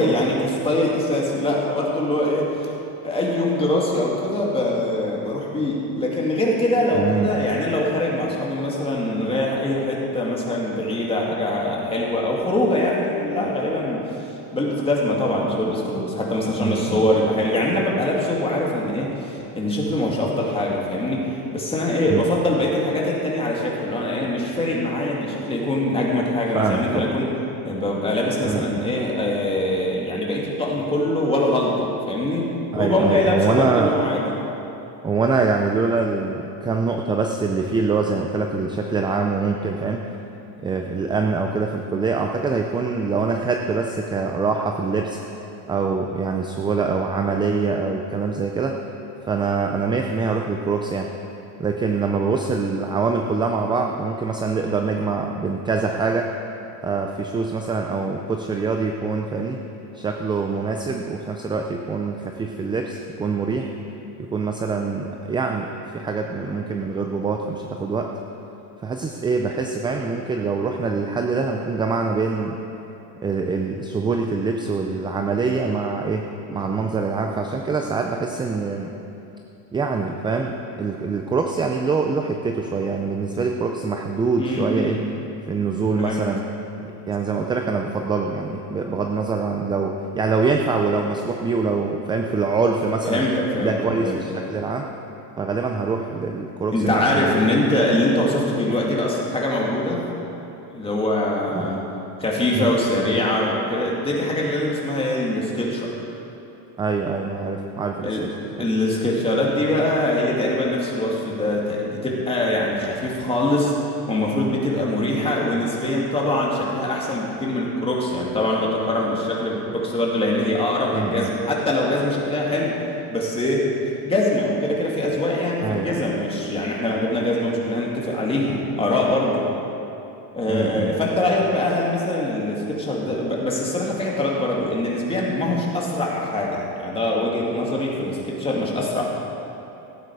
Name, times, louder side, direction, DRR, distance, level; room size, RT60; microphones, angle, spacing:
voice 1, 0.0-2.7 3.0-14.0 14.5-27.3 27.6-34.4 84.4-85.0 85.9-86.3 93.0-94.2 96.7-100.1 100.7-101.8 102.2-105.9 108.0-108.2 108.6-122.8 123.1-123.7 124.1-129.5 130.3-139.0, left 1 dB, 10° left, -3 dB, 2.3 m, -23 dB
voice 2, 6.9-7.3 16.6-17.0 22.1-22.2 26.5-27.1 28.4-28.9 32.7-34.0 35.0-40.0 40.6-45.2 45.7-48.8 49.3-51.1 51.6-56.3 56.8-59.6 59.9-63.7 64.2-68.1 68.8-72.6 73.2-78.9 79.7-85.0 85.5-86.4 87.0-93.3 93.6-94.9 95.4-97.4 101.5-101.7 102.5-102.7 106.8-108.7 120.9-121.3 125.6-126.0 130.5-131.0, right 4 dB, 10° right, 3 dB, 0.3 m, -24 dB
16.5 x 9.0 x 4.7 m, 2.9 s
supercardioid pair, 130°, 46 cm